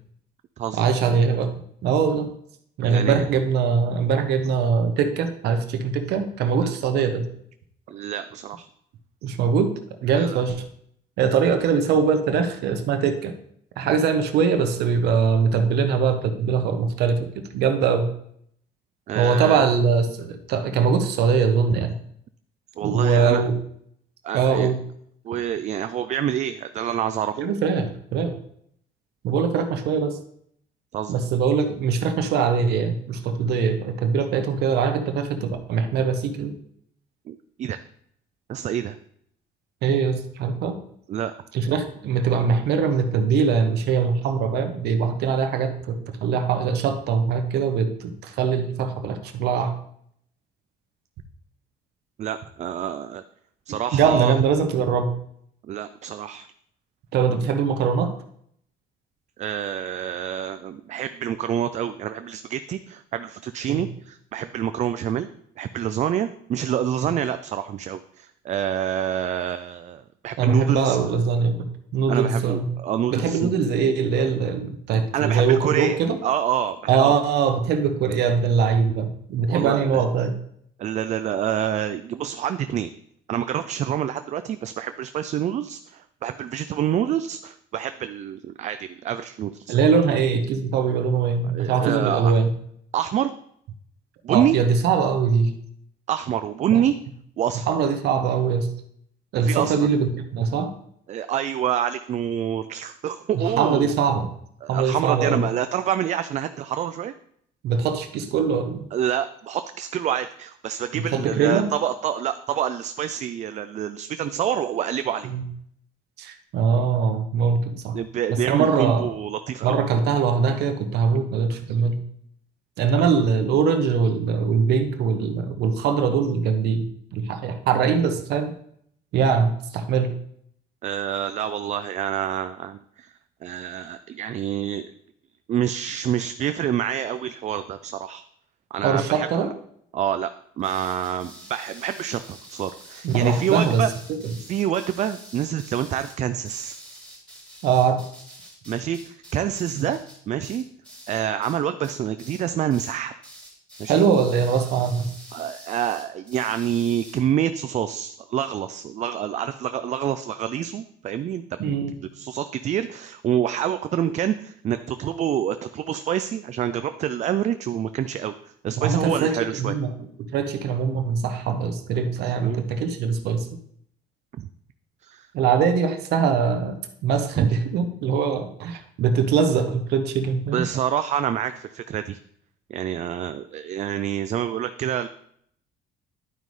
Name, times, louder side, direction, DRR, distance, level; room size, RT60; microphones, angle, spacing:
voice 1, 0.7-1.5 1.8-2.3 2.8-7.2 9.2-9.7 10.0-10.6 11.2-13.3 13.8-18.1 19.1-22.0 22.8-23.5 24.3-24.8 27.4-28.4 29.2-30.2 31.1-36.5 39.8-40.8 41.5-49.7 53.7-55.1 57.1-58.1 63.7-63.8 70.4-71.7 71.9-72.7 73.1-76.2 76.9-80.3 89.7-92.5 94.3-95.5 96.7-96.8 97.7-98.7 99.3-100.7 103.3-104.3 104.7-105.4 107.6-108.9 110.9-111.7 115.2-115.4 116.2-118.0 118.3-119.1 119.6-122.0 122.8-128.6 129.1-130.1 138.8-139.5 143.0-143.8 144.1-144.3 147.6-148.0 149.7-149.9 153.8-155.1 161.6-162.0 168.8-169.3 169.6-169.9 170.2-173.5 175.3-176.7 177.0-180.6, right 6 dB, 75° right, 7 dB, 0.9 m, -22 dB
voice 2, 2.8-3.2 6.6-6.7 7.9-8.7 10.1-10.4 19.1-19.6 21.8-21.9 22.8-23.4 24.2-24.7 25.2-27.4 30.9-31.2 37.3-37.8 38.5-39.0 41.1-41.3 52.2-53.2 53.7-54.3 55.7-56.5 59.4-65.3 65.6-71.0 72.1-73.5 75.1-77.2 79.5-80.0 80.8-82.9 83.3-89.8 91.5-92.4 92.9-93.3 94.2-94.6 96.1-97.0 97.4-97.7 99.4-99.8 101.1-103.9 104.6-107.1 108.9-115.3 117.9-119.8 123.0-123.1 130.8-133.1 133.4-134.9 135.5-138.2 138.7-139.5 139.9-140.3 140.6-143.9 144.5-146.8 148.7-150.0 150.3-150.6 151.1-153.1 153.8-154.1 155.3-161.4 162.1-168.3 168.6-169.8 172.4-172.6 174.4-174.5 175.0-175.3 177.4-177.5 180.5-182.2 182.7-185.1, right 10 dB, 45° right, 10 dB, 0.4 m, -27 dB
sound 1, 140.6-151.6 151.8-152.4 152.7-153.0 153.2-157.2, right 1 dB, 5° left, 3.7 m, -46 dB
11.0 x 5.3 x 3.2 m, 0.67 s
cardioid pair, 110°, 17 cm